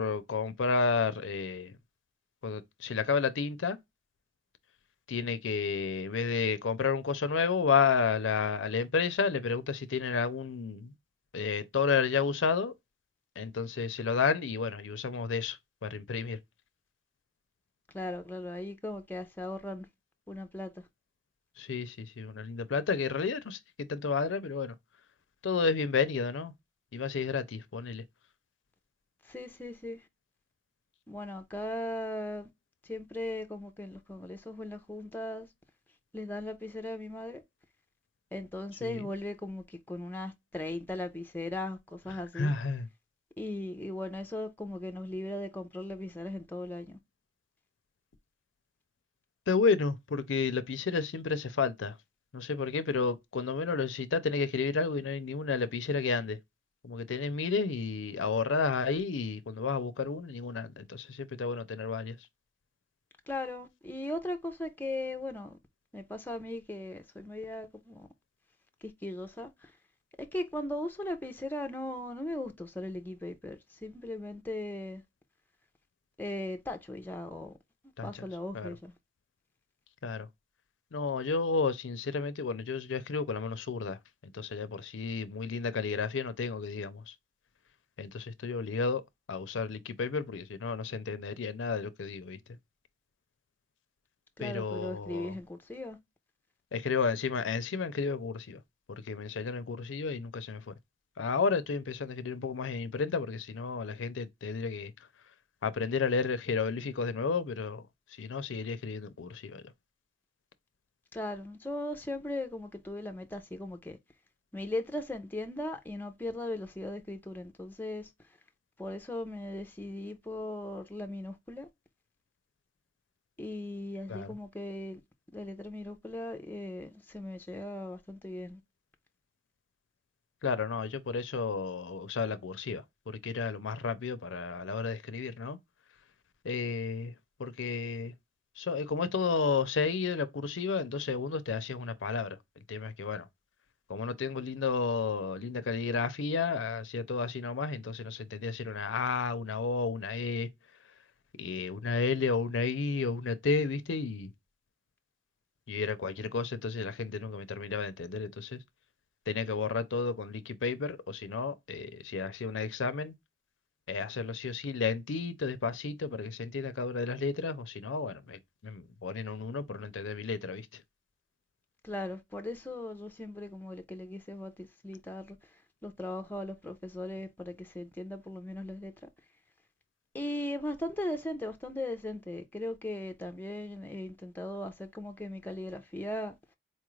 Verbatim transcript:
o comprar, eh, cuando se le acaba la tinta, tiene que, en vez de comprar un coso nuevo, va a la, a la empresa, le pregunta si tienen algún eh, toner ya usado, entonces se lo dan y bueno, y usamos de eso para imprimir. Claro, claro, ahí como que se ahorran una plata. Sí, sí, sí, una linda plata que en realidad no sé qué tanto valdrá, pero bueno, todo es bienvenido, ¿no? Y más si es gratis, ponele. Sí, sí, sí. Bueno, acá siempre como que en los congresos o en las juntas les dan lapicera a mi madre. Entonces Sí. vuelve como que con unas treinta lapiceras, cosas así. Y, y bueno, eso como que nos libra de comprar lapiceras en todo el año. Está bueno, porque lapicera siempre hace falta. No sé por qué, pero cuando menos lo necesitas tenés que escribir algo y no hay ninguna lapicera que ande. Como que tenés miles y ahorradas ahí y cuando vas a buscar una, ninguna anda. Entonces siempre está bueno tener varias. Claro, y otra cosa que, bueno, me pasa a mí que soy media como quisquillosa, es que cuando uso lapicera no, no me gusta usar el liquid paper, simplemente eh, tacho y ya, o paso la Tachas, hoja y claro, ya. claro. No, yo sinceramente, bueno, yo, yo escribo con la mano zurda. Entonces ya por sí muy linda caligrafía no tengo que digamos. Entonces estoy obligado a usar liquid paper porque si no, no se entendería nada de lo que digo, ¿viste? Claro, pero escribís Pero en cursiva. escribo encima, encima escribo en cursiva, porque me enseñaron en cursiva y nunca se me fue. Ahora estoy empezando a escribir un poco más en imprenta porque si no la gente tendría que aprender a leer jeroglíficos de nuevo, pero si no seguiría escribiendo en cursiva yo. Claro, yo siempre como que tuve la meta así como que mi letra se entienda y no pierda velocidad de escritura, entonces por eso me decidí por la minúscula y así Claro. como que la letra minúscula eh, se me llega bastante bien. Claro, no, yo por eso usaba la cursiva, porque era lo más rápido para a la hora de escribir, ¿no? Eh, porque so- eh, como es todo seguido la cursiva, en dos segundos te hacías una palabra. El tema es que, bueno, como no tengo lindo, linda caligrafía, hacía todo así nomás, entonces no se entendía si era una A, una O, una E, eh, una L o una I o una T, ¿viste? Y, y era cualquier cosa, entonces la gente nunca me terminaba de entender, entonces tenía que borrar todo con liquid paper, o si no, eh, si hacía un examen eh, hacerlo sí o sí, lentito, despacito, para que se entienda cada una de las letras, o si no, bueno, me, me ponen un uno por no entender mi letra, ¿viste? Claro, por eso yo siempre como le- que le quise facilitar los trabajos a los profesores para que se entienda por lo menos las letras. Y bastante decente, bastante decente. Creo que también he intentado hacer como que mi caligrafía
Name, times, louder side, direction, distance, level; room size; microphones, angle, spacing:
voice 1, 0.0-1.7 2.4-3.8 5.1-10.9 11.3-12.7 13.4-16.4 21.6-24.7 25.4-26.5 26.9-28.0 38.8-39.1 42.1-42.9 49.5-52.0 52.3-56.4 56.8-62.2 78.0-78.1 78.5-78.7 80.0-80.3 80.9-87.1 88.0-89.0 89.3-92.4 94.4-95.3 96.7-98.6 99.0-100.7 101.2-104.9 105.6-107.8 108.2-109.6 124.1-124.3 130.4-135.6 136.4-137.1 137.4-138.1 138.6-142.4 142.7-143.3 143.9-150.5 151.4-154.3 155.7-158.6 159.3-163.1 163.9-170.8, left 5 dB, 85° left, 0.5 m, -31 dB
voice 2, 17.9-19.9 20.3-20.7 29.2-30.0 31.1-32.5 32.9-35.5 36.1-37.4 38.3-42.5 43.4-47.0 63.3-65.5 65.9-68.1 68.8-69.7 70.2-75.0 76.2-77.5 78.0-78.9 94.4-96.0 111.1-114.0 114.5-118.1 118.8-121.7 123.4-125.0 125.3-128.6 171.8-175.4 175.8-178.9 180.1-186.3, left 1 dB, 10° left, 0.5 m, -38 dB
4.2 x 2.4 x 3.1 m
head